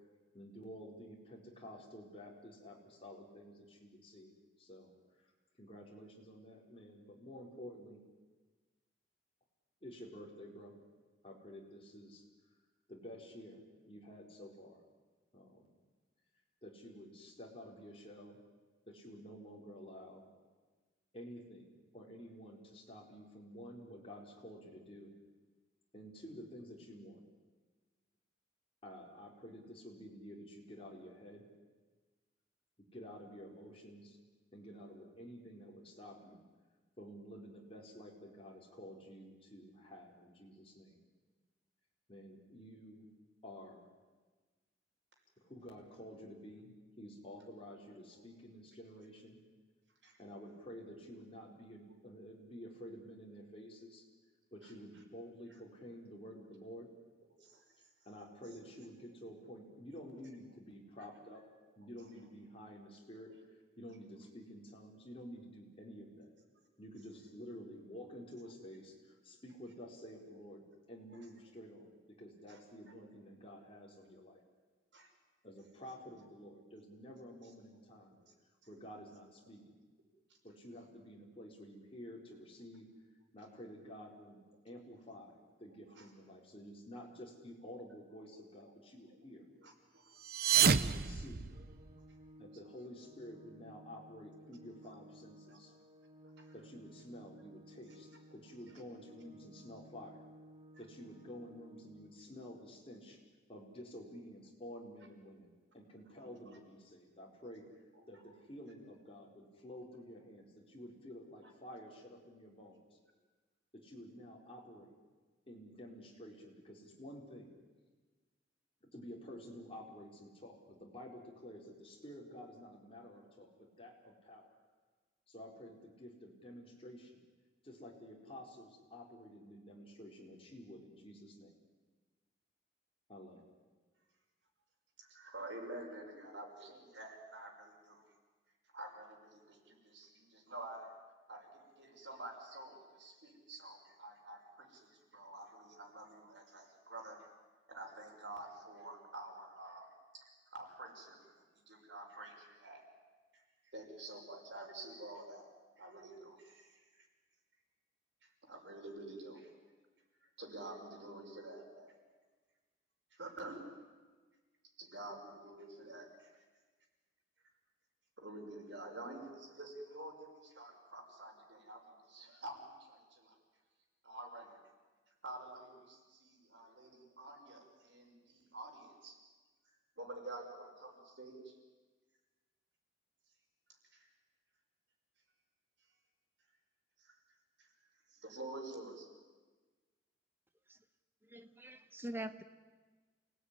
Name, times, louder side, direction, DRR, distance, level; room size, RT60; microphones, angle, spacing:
voice 1, 0.3-4.3 4.6-4.9 5.2-5.3 5.6-8.0 9.8-10.8 11.2-12.2 12.9-13.6 13.9-14.8 15.3-15.7 16.6-18.4 18.8-20.3 21.1-25.2 25.9-27.2 28.8-31.4 32.9-34.2 34.5-36.4 37.0-41.0 42.1-43.1 43.4-43.9 45.4-49.4 50.2-54.0 54.5-56.9 58.0-61.4 61.8-63.3 63.8-66.3 66.8-70.6 70.9-71.9 72.2-74.4 75.4-78.2 78.7-79.7 80.4-82.9 83.3-89.4 90.7-91.4 92.4-95.7 96.5-100.2 100.8-103.2 103.5-107.6 108.1-113.0 113.7-114.9 115.5-117.5 118.8-124.5 125.3-127.2 127.6-131.5 133.1-133.4, equal, 30° left, -1 dB, 4.6 m, -51 dB
voice 2, 89.6-90.2 95.5-95.6 96.4-96.5 106.2-106.6 107.9-108.2 135.0-138.0 138.7-140.9 141.3-147.2 147.7-149.9 150.2-152.8 153.3-153.4 153.7-155.5 155.8-157.1 158.5-159.5 160.4-161.9 163.1-163.6 164.8-166.3 168.2-172.6 172.9-173.4 174.0-174.6 175.2-179.2 180.0-181.5 183.9-184.1 187.0-187.1 187.6-187.7 188.1-189.1, right 2 dB, 85° right, 1 dB, 5.9 m, -49 dB
sound 1, 90.2-92.1, right 7 dB, 60° right, 0.8 m, -30 dB
Organ, 91.5-102.5, right 1 dB, 30° right, 1.4 m, -58 dB
voice 3, 191.3-192.4, right 1 dB, 15° right, 9 dB, 1.2 m, -44 dB
28.5 x 18.0 x 9.9 m, 1.3 s
head